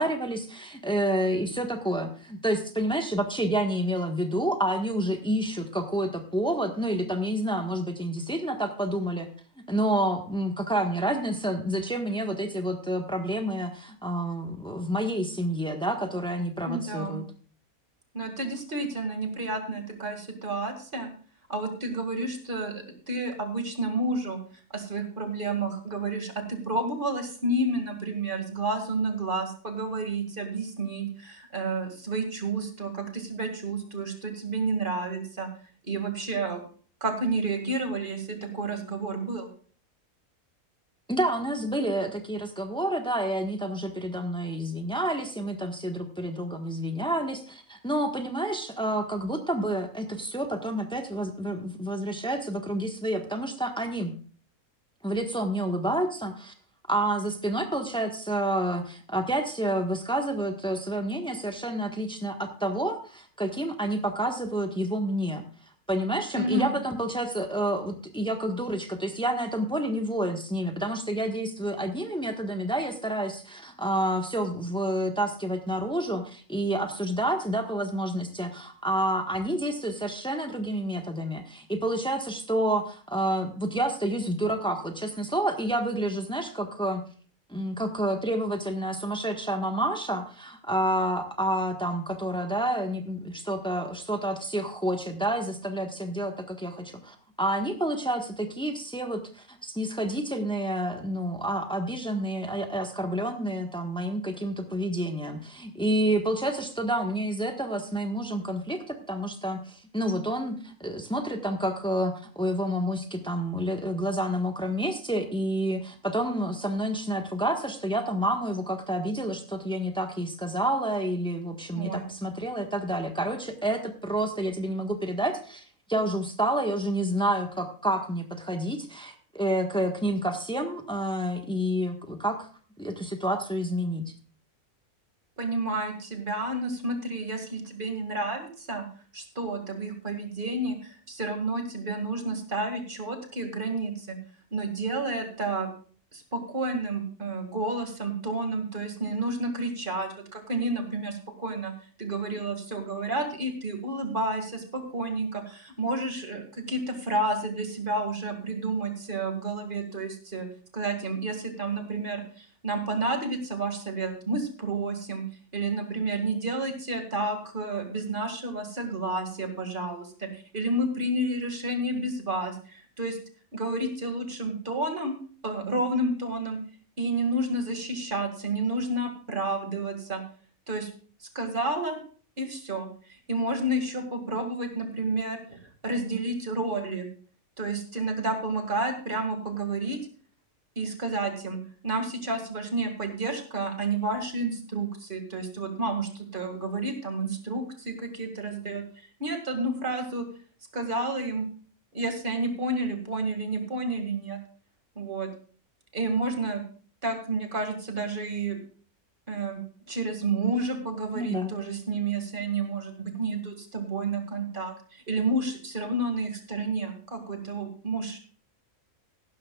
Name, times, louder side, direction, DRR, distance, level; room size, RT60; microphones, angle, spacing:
voice 1, 0.0-9.3 9.6-17.2 41.1-54.1 55.0-56.5 56.9-65.4 65.9-87.0 87.5-125.6 125.9-132.4 132.8-134.0 211.1-211.5, right 1 dB, 5° left, 5 dB, 1.2 m, -29 dB
voice 2, 16.6-17.2 18.1-21.1 21.5-24.4 24.7-35.5 35.8-36.6 37.0-39.5 66.3-66.7 121.7-122.1 135.4-138.8 139.1-144.2 144.5-145.7 146.1-151.7 152.0-160.5 160.7-165.2 165.5-170.3 170.5-173.2 173.5-175.1 175.4-176.6 177.0-180.2 180.7-180.9 181.3-182.0 182.4-182.9 183.3-187.1 187.6-190.0 190.8-191.6 191.8-198.8 199.2-200.3 200.7-201.5 201.9-204.4 205.0-205.3 205.9-206.6 207.0-208.6 209.3-209.6 209.9-218.2, right 2 dB, 35° right, 5 dB, 2.3 m, -30 dB
16.0 x 12.0 x 2.4 m, 0.42 s
omnidirectional pair, 1.5 m